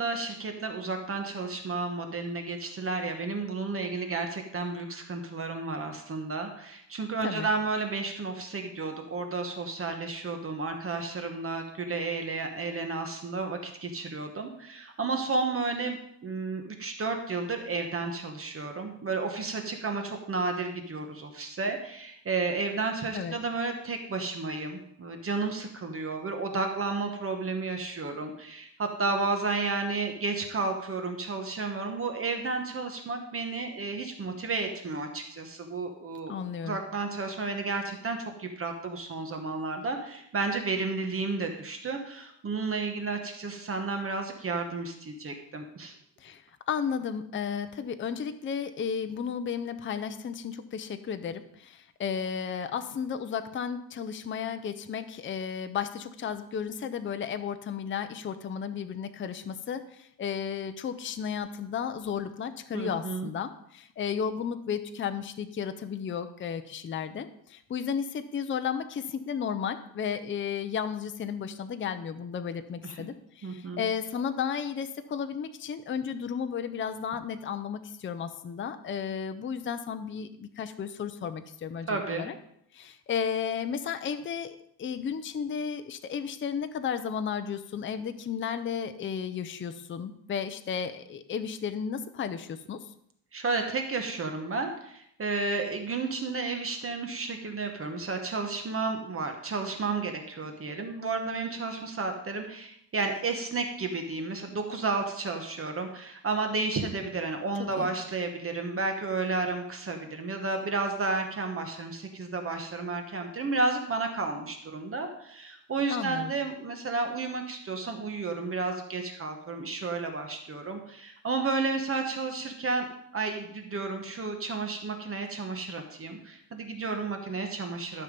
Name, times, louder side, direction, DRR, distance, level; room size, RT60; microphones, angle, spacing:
voice 1, 0.0-36.3 36.6-45.9 62.7-63.3 72.8-73.1 73.4-73.8 81.9-82.3 93.3-122.9 123.1-128.0, right 3 dB, 30° right, 5 dB, 1.1 m, -32 dB
voice 2, 36.3-36.8 46.2-46.4 46.7-82.3 82.7-92.8 107.8-107.9 115.9-116.3, left 7 dB, 30° left, 9 dB, 0.5 m, -33 dB
12.5 x 5.8 x 5.2 m, 0.71 s
cardioid pair, 170°, 42 cm